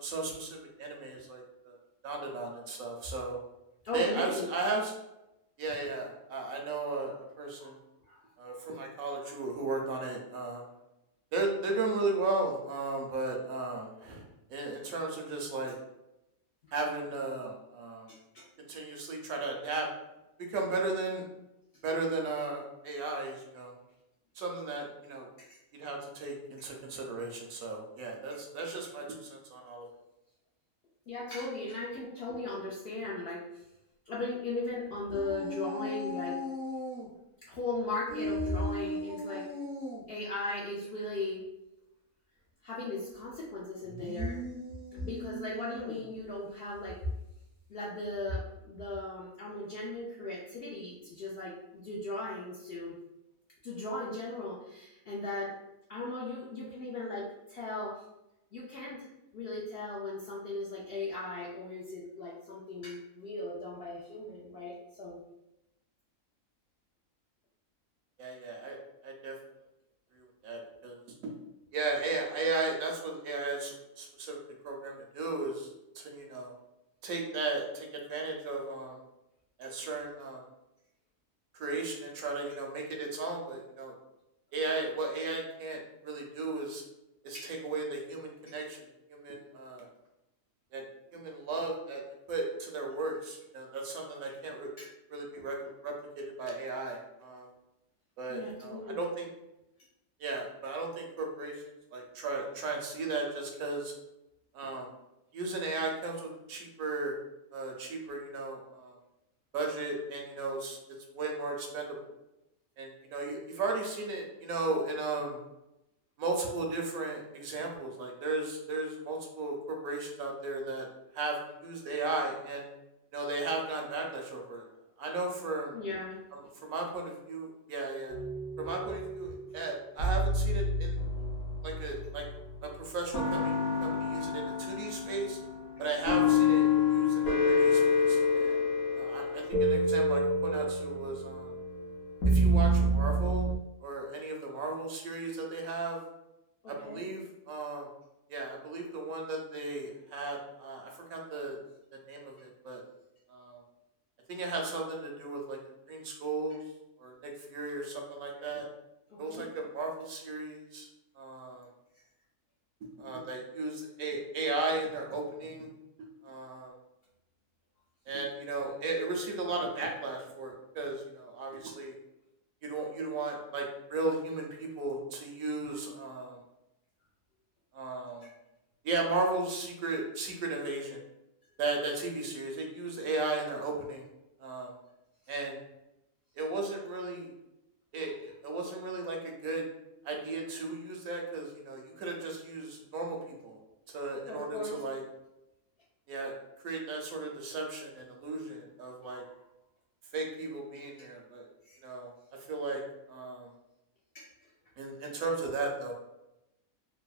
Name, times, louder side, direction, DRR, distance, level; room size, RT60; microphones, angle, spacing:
voice 1, 0.0-1.8 2.0-3.4 3.9-5.0 5.6-7.8 8.4-10.6 11.3-14.2 14.5-15.7 16.7-18.1 18.7-19.9 20.5-21.2 21.8-23.7 24.4-25.3 25.7-29.9 68.2-69.3 70.1-71.0 71.2-71.3 71.7-75.7 76.0-76.5 77.0-79.0 79.6-80.4 81.5-83.9 84.5-86.8 87.2-88.8 89.1-89.9 90.7-90.8 91.1-92.0 92.3-94.7 95.1-95.6 95.8-97.5 98.2-99.3 100.2-101.6 101.9-103.9 104.5-104.9 105.3-107.2 107.5-109.0 109.5-110.8 111.1-112.1 112.8-115.4 116.2-120.9 121.1-122.7 123.1-124.7 125.0-125.7 126.3-128.1 128.6-131.0 131.6-132.2 132.6-133.5 133.8-135.4 135.8-138.6 138.9-141.5 142.2-143.5 143.8-146.0 146.7-147.9 148.3-151.6 152.1-152.8 153.3-153.6 154.3-155.6 155.9-156.6 157.0-158.7 159.2-160.9 161.2-161.7 163.0-165.7 166.0-166.7 168.1-171.9 172.6-176.4 177.7-178.3 178.8-181.0 181.6-184.1 184.4-184.7 185.3-185.6 186.4-187.3 187.9-189.6 190.0-193.6 193.9-195.0 196.1-196.4 196.6-199.2 200.1-201.4 201.8-202.1 202.5-202.8 203.1-203.5 204.8-205.9, right 3 dB, 75° right, 1 dB, 1.0 m, -35 dB
voice 2, 3.8-4.5 7.6-7.8 8.1-8.2 8.6-8.7 9.7-9.8 18.1-18.5 25.4-25.6 26.6-26.7 31.1-33.6 34.1-36.4 37.4-39.5 40.1-41.4 42.6-44.4 44.9-47.0 47.7-53.0 53.6-55.6 55.9-58.0 58.5-59.1 59.3-65.2 87.3-87.5 88.5-88.6 94.8-94.9 98.3-99.0 125.7-126.2 139.4-139.5 146.6-147.0 159.1-159.5 187.9-188.1 193.9-194.8 199.0-199.3 201.0-201.1 201.6-201.8 204.1-204.3, left 2 dB, 65° left, -6 dB, 0.6 m, -38 dB
sound 1, 35.1-37.1 38.1-40.0 43.8-46.1, left 1 dB, 50° right, 0.6 m, -38 dB
sound 2, 128.1-129.3 130.0-132.6 133.1-143.6, left 2 dB, 85° left, 1.2 m, -28 dB
3.3 x 2.0 x 2.3 m, 0.90 s
omnidirectional pair, 1.5 m